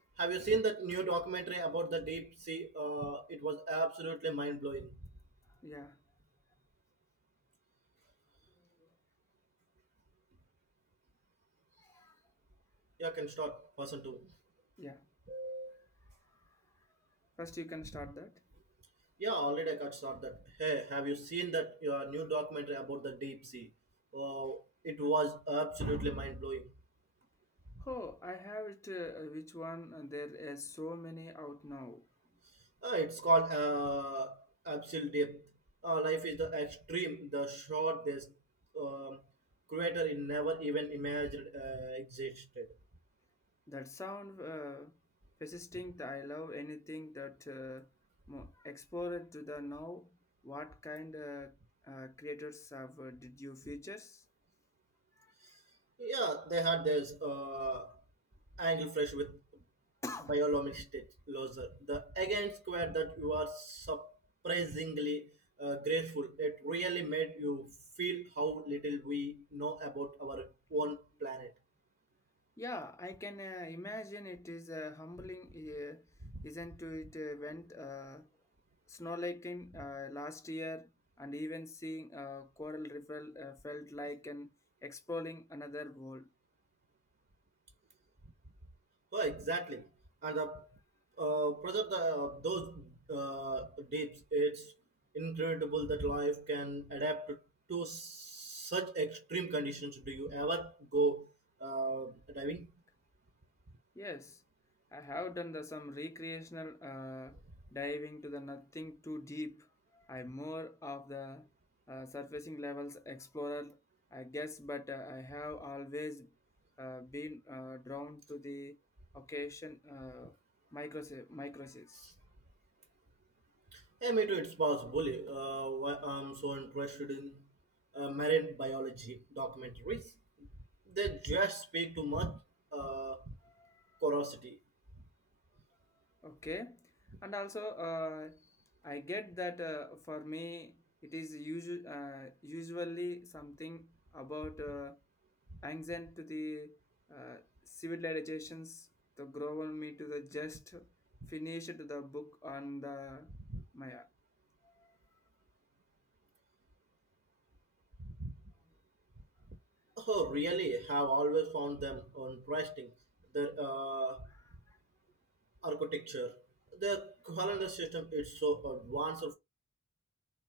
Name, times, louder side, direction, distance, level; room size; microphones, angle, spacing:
voice 1, 0.2-5.0 13.0-14.3 15.3-15.8 19.2-23.7 24.1-26.7 32.8-34.4 34.6-35.5 35.8-38.3 38.7-39.2 39.7-42.7 55.4-55.5 56.0-58.0 58.6-59.4 60.3-64.2 64.4-65.3 65.6-71.5 89.1-89.9 90.2-90.7 91.2-94.7 95.1-97.4 97.7-101.3 101.6-102.7 122.0-122.1 123.7-127.4 127.9-130.1 130.4-130.5 130.9-132.4 132.7-133.3 134.0-134.6 153.5-153.6 158.0-158.3 160.0-162.9 163.3-164.3 165.6-166.4 166.7-169.3, right 2 dB, 45° right, 0.6 m, -35 dB
voice 2, 5.6-6.0 11.9-12.1 14.8-15.0 17.4-18.4 27.8-32.1 43.7-45.0 45.4-47.9 48.3-50.2 50.4-51.5 51.8-54.2 60.0-60.4 72.6-76.1 76.4-78.3 78.9-80.9 81.2-84.5 84.8-86.3 104.0-104.4 104.9-107.4 107.7-109.7 109.9-111.5 111.9-113.8 114.1-116.3 116.8-118.8 119.1-120.3 120.7-122.1 133.6-133.7 136.2-136.8 137.2-138.4 138.8-145.0 145.6-146.8 147.1-147.4 147.7-148.9 149.2-150.9 151.3-153.3 153.7-154.1, left 1 dB, 15° left, 0.5 m, -43 dB
3.6 x 2.4 x 4.5 m
head